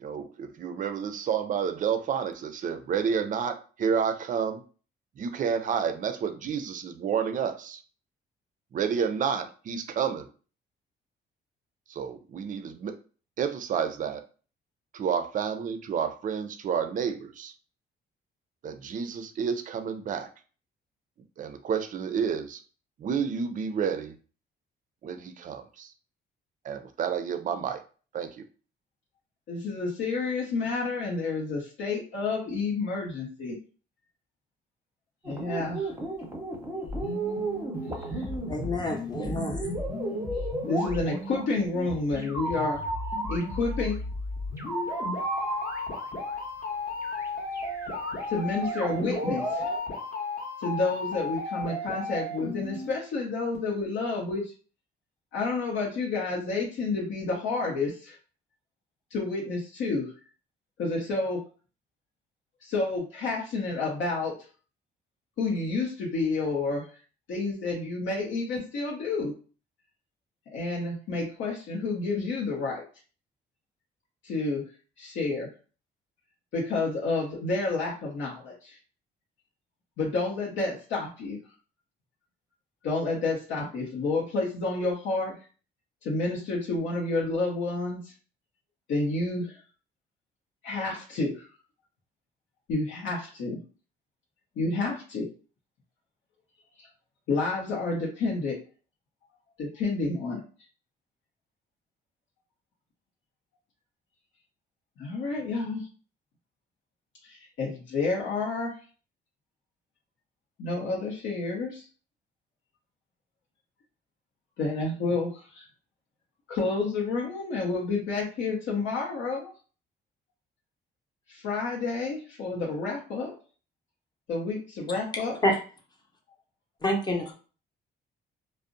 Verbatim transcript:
You know, if you remember this song by the Delphonics that said, "Ready or not, here I come, you can't hide." And that's what Jesus is warning us. Ready or not, he's coming. So we need to emphasize that to our family, to our friends, to our neighbors, that Jesus is coming back. And the question is, will you be ready when he comes? And with that, I give my mic. Thank you. This is a serious matter, and there is a state of emergency. Yeah. Amen. Amen. This is an equipping room, and we are equipping to minister a witness to those that we come in contact with, and especially those that we love, which I don't know about you guys, they tend to be the hardest to witness to, because they're so so passionate about who you used to be or things that you may even still do, and may question who gives you the right to share because of their lack of knowledge. But don't let that stop you. Don't let that stop you. If the Lord places on your heart to minister to one of your loved ones, then you have to. You have to. You have to. Lives are dependent, depending on it. All right, y'all. If there are no other shares, then I will close the room, and we'll be back here tomorrow, Friday, for the wrap up, the week's wrap up. Thank you.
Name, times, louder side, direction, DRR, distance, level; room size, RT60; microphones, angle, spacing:
voice 1, 0.0-4.6 5.2-7.8 8.7-10.3 11.9-13.0 13.4-14.2 14.9-17.5 18.6-20.3 21.4-22.6 23.0-24.2 25.0-25.9 26.6-27.8 28.1-28.5, right 7 dB, 40° right, 9 dB, 0.4 m, -30 dB
voice 2, 29.5-33.6 35.2-35.9 37.9-38.3 40.3-42.8 43.3-44.0 48.3-49.6 50.6-54.5 55.3-58.2 59.1-60.1 60.8-61.4 62.6-64.5 65.4-67.0 67.3-69.3 70.5-72.8 74.2-75.5 76.5-78.8 80.0-81.4 82.8-85.5 86.0-88.1 88.9-89.6 90.6-91.6 92.7-93.6 94.6-95.3 96.8-96.9 97.3-98.6 99.6-100.4 105.0-105.9 107.2-108.8 110.6-111.9 114.6-115.7 116.5-119.5 121.3-123.3 124.3-125.4, left 3 dB, 75° left, -3 dB, 0.7 m, -30 dB
sound 1, 35.2-41.5 42.2-43.9 44.6-46.3 47.0-47.3 47.6-49.8, right 2 dB, 15° right, 0.7 m, -34 dB
sound 2, 36.9-52.9, left 2 dB, 45° left, 0.8 m, -35 dB
voice 3, 38.5-39.7 125.4-125.5 126.8-127.3, left 1 dB, 20° left, 2 dB, 0.7 m, -28 dB
2.5 x 2.0 x 2.5 m, 0.38 s
cardioid pair, 90°, 20 cm